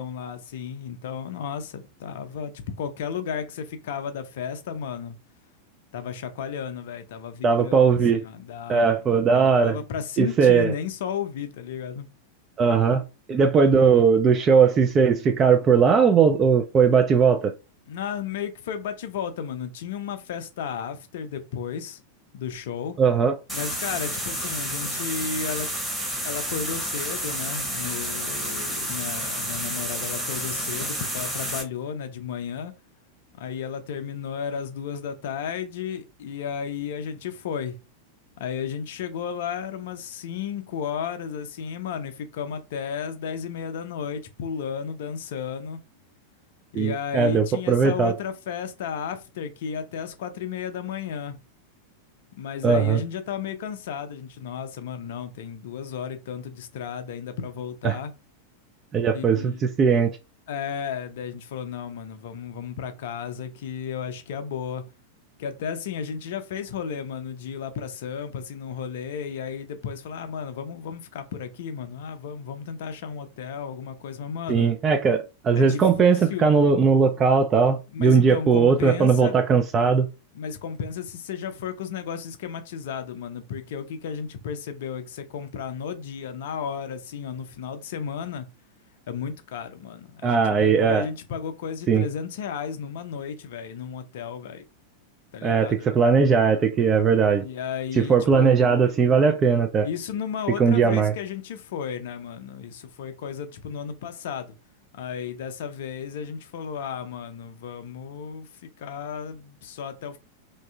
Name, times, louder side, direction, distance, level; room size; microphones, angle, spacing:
voice 1, 0.0-5.2 5.9-8.0 8.2-9.0 9.3-12.1 17.9-22.0 22.3-23.0 23.5-25.7 26.2-32.7 33.3-37.8 38.4-45.8 46.7-51.4 52.4-58.1 59.1-59.7 60.5-64.8 65.4-74.7 75.6-76.5 77.9-79.3 80.3-88.5 89.1-94.6 95.3-95.9 97.4-98.6 99.8-104.6 104.9-110.2, left 7 dB, 55° left, 0.5 m, -33 dB
voice 2, 7.4-8.2 8.7-9.8 10.2-10.7 12.6-13.0 13.3-17.5 23.0-23.3 46.7-48.1 52.6-53.0 57.8-58.0 58.9-60.2 74.5-80.1 90.2-91.0 91.9-92.0 95.4-97.4 98.0-99.9 100.6-101.1, right 5 dB, 25° right, 0.3 m, -19 dB
sound 1, 23.5-31.6, right 1 dB, 5° right, 1.0 m, -30 dB
2.7 x 2.6 x 2.3 m
figure-of-eight pair, 90°, 0 cm